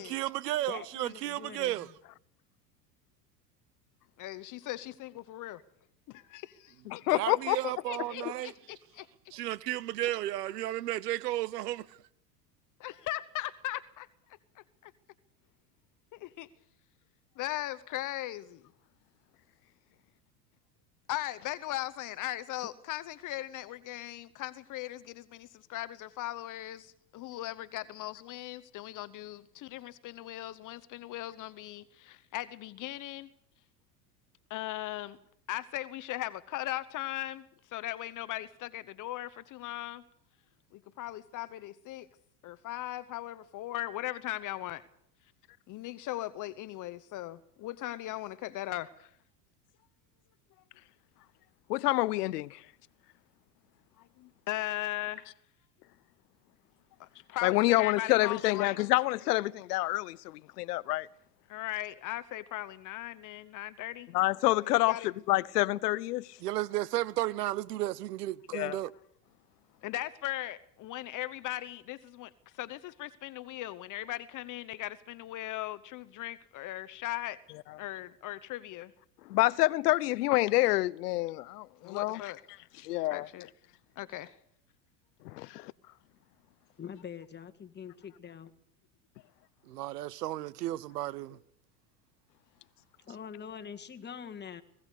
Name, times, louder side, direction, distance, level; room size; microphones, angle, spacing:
voice 1, 0.0-1.9 7.1-8.5 9.3-12.0 66.4-68.9 89.7-91.4, right 15 dB, 80° right, 1.0 m, -33 dB
voice 2, 0.7-1.9 86.8-88.5 91.3-91.4 93.1-94.6, left 7 dB, 20° left, 1.7 m, -44 dB
voice 3, 4.2-5.6 6.1-6.7 7.9-8.5 12.8-14.1 14.6-14.9 16.1-16.5 17.4-18.6 21.1-33.3 34.5-35.2 35.5-37.4 37.7-40.0 40.7-42.1 42.4-44.8 45.7-49.1 54.2-55.3 57.0-58.8 61.5-64.1 64.7-65.1 69.8-77.4 77.8-78.9 81.8-82.4 82.7-82.8 83.1-83.5 84.0-84.4, left 15 dB, 40° left, 0.9 m, -38 dB
voice 4, 6.9-7.6 8.2-8.3 51.7-52.6 57.4-61.1 64.1-66.3 68.5-68.8 79.3-82.3 82.8-83.3 85.2-85.7, left 18 dB, 75° left, 0.8 m, -28 dB
20.0 x 16.5 x 8.3 m
hypercardioid pair, 100°, 47 cm